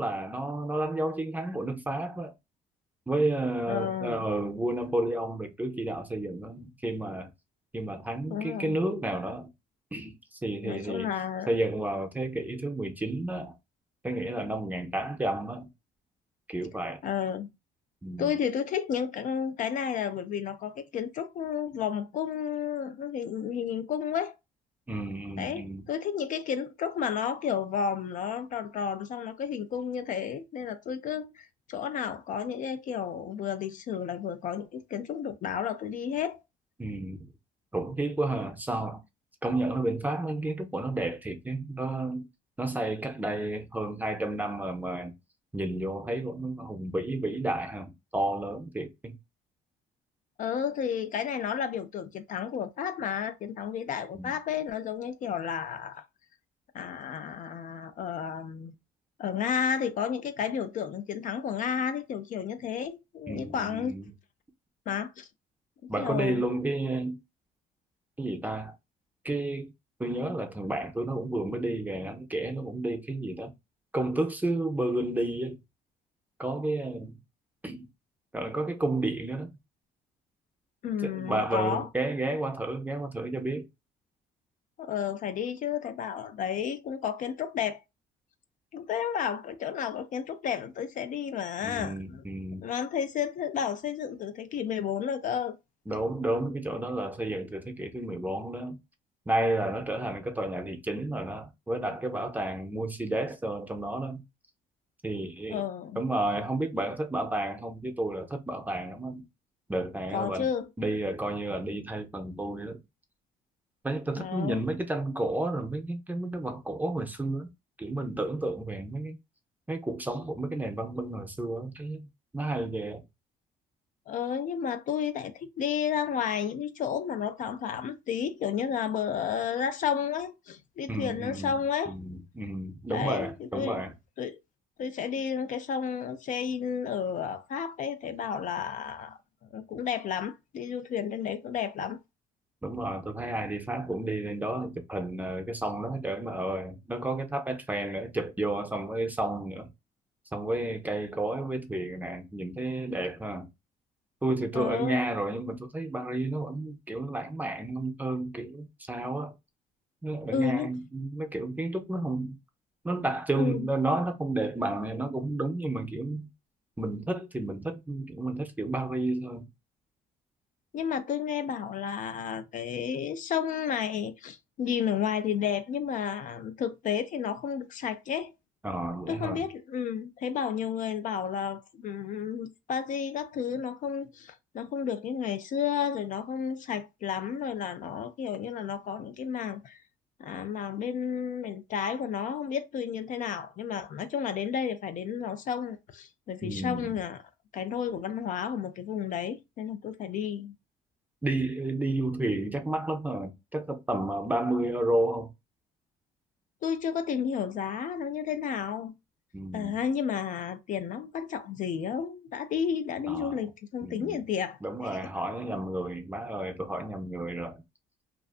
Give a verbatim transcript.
là nó nó đánh dấu chiến thắng của nước Pháp á, với uh, uh, vua Napoleon được trước chỉ đạo xây dựng đó. Khi mà khi mà thắng cái cái nước nào đó thì thì, thì là... xây dựng vào thế kỷ thứ mười chín đó, tôi nghĩ là năm một nghìn tám trăm á, kiểu vậy. Ừ. Ừ. Tôi thì tôi thích những cái, cái này là bởi vì nó có cái kiến trúc vòng cung, hình hình cung ấy. Ừ. Đấy, tôi thích những cái kiến trúc mà nó kiểu vòm, nó tròn tròn xong nó cái hình cung như thế, nên là tôi cứ chỗ nào có những cái kiểu vừa lịch sử lại vừa có những cái kiến trúc độc đáo là tôi đi hết. Ừ. Khủng khiếp quá hả? Sao công nhận ở bên Pháp những kiến trúc của nó đẹp thiệt chứ, nó nó xây cách đây hơn hai trăm năm mà mà nhìn vô thấy nó hùng vĩ vĩ đại ha, to lớn thiệt. Ừ thì cái này nó là biểu tượng chiến thắng của Pháp mà, chiến thắng vĩ đại của Pháp ấy, nó giống như kiểu là à, ở, ở Nga thì có những cái cái biểu tượng chiến thắng của Nga thì kiểu kiểu như thế, như khoảng mà bạn có đi luôn cái cái gì ta, cái tôi nhớ là thằng bạn tôi nó cũng vừa mới đi về, nó kể nó cũng đi cái gì đó công tước xứ Burgundy ấy. Có cái gọi là có cái cung điện đó, đó. Ừ, bà vừa ghé ghé qua thử ghé qua thử cho biết. Ờ, phải đi chứ, thầy bảo đấy cũng có kiến trúc đẹp. Thầy bảo chỗ nào có kiến trúc đẹp là tôi sẽ đi mà. Ừ, ừ. Mà thầy, thầy bảo xây dựng từ thế kỷ mười bốn rồi cơ. Đúng đúng, cái chỗ đó là xây dựng từ thế kỷ thứ mười bốn đó. Nay là nó trở thành cái tòa nhà thị chính rồi đó, với đặt cái bảo tàng Mercedes trong đó đó. Thì ừ. Đúng rồi, không biết bạn thích bảo tàng không, chứ tôi là thích bảo tàng lắm á. Đợt này là đi là coi như là đi thay phần tôi đó. Mấy tôi thích ừ. nhìn mấy cái tranh cổ rồi mấy cái cái mấy cái vật cổ hồi xưa, kiểu mình tưởng tượng về mấy cái mấy cuộc sống của mấy cái nền văn minh hồi xưa, cái nó hay ghê. Ờ, nhưng mà tôi lại thích đi ra ngoài những cái chỗ mà nó thoáng thoáng một tí, kiểu như là bờ ra sông ấy, đi thuyền ừ, lên sông ấy. Ừ, ừ, đúng đấy, rồi, đúng tôi, rồi. Tôi, tôi sẽ đi cái sông Seine ở Pháp ấy, thấy bảo là cũng đẹp lắm, đi du thuyền trên đấy cũng đẹp lắm. Đúng rồi, tôi thấy ai đi Pháp cũng đi lên đó chụp hình cái sông đó, trời mà ơi, nó có cái tháp Eiffel nữa, chụp vô xong với sông nữa, xong với cây cối với thuyền này, nhìn thấy đẹp ha. Tôi thì tôi ừ. ở Nga rồi, nhưng mà tôi thấy Paris nó vẫn kiểu lãng mạn hơn, kiểu sao á. Ở ừ. Nga nó kiểu kiến trúc nó không, nó đặc trưng, ừ. nói nó không đẹp bằng này nó cũng đúng, nhưng mà kiểu mình thích thì mình thích kiểu mình thích kiểu Paris thôi. Nhưng mà tôi nghe bảo là cái sông này nhìn ở ngoài thì đẹp, nhưng mà thực tế thì nó không được sạch ấy. Ờ, tôi không biết, ừ, thấy bảo nhiều người bảo là um, Paris các thứ nó không nó không được như ngày xưa, rồi nó không sạch lắm, rồi là nó kiểu như là nó có những cái màng à, màng bên bên trái của nó không biết tôi như thế nào, nhưng mà nói chung là đến đây thì phải đến vào sông, bởi vì ừ. sông là cái nôi của văn hóa của một cái vùng đấy, nên là tôi phải đi. Đi đi du thuyền chắc mắc lắm rồi, chắc tầm ba mươi euro không? Tôi chưa có tìm hiểu giá nó như thế nào. Ừ. À, nhưng mà tiền nó quan trọng gì đâu, đã đi đã đi à, du lịch thì không tính tiền tiền. Đúng rồi, hỏi nhầm người, bác ơi tôi hỏi nhầm người rồi.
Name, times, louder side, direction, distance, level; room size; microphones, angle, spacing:
voice 1, 0.0-2.3 3.1-7.3 7.7-9.5 9.9-11.1 11.5-13.6 14.0-15.7 16.5-17.0 18.0-18.3 24.9-25.9 36.8-37.3 37.7-39.0 39.4-42.3 42.6-45.1 45.5-49.1 54.1-54.3 63.3-64.0 65.9-67.2 68.2-68.7 69.2-69.7 70.0-73.5 73.9-75.6 76.4-77.2 77.6-77.9 78.3-79.5 81.0-83.7 91.6-92.7 95.9-98.8 99.3-104.2 105.0-105.6 106.0-109.3 109.7-110.5 110.8-112.8 113.8-117.5 117.8-119.2 119.7-122.1 122.3-123.0 130.9-131.5 131.9-133.9 142.6-149.7 150.3-153.5 154.2-159.3 160.0-162.4 162.8-166.3 166.8-169.5 178.6-179.4 196.4-196.9 201.2-205.3 209.3-209.8 213.1-213.4 213.8-214.2 214.6-217.6, right 2 dB, 10° right, 0.5 m, -31 dB
voice 2, 3.7-4.2 8.3-8.8 10.6-11.5 17.0-17.5 18.2-24.4 25.4-36.4 50.4-56.0 56.7-58.7 59.2-63.9 64.9-65.3 66.0-66.4 80.8-81.9 84.8-87.8 88.7-92.2 92.6-95.6 105.5-106.0 110.1-110.7 114.2-114.6 124.1-132.0 132.9-133.8 134.2-134.4 134.8-139.2 139.5-142.0 154.5-155.0 160.3-160.7 163.4-163.7 170.7-178.3 179.1-189.8 190.2-197.2 197.5-200.6 206.6-208.9 209.5-214.9, left 8 dB, 50° left, 0.4 m, -32 dB
2.4 x 2.4 x 2.4 m
cardioid pair, 110°, 17 cm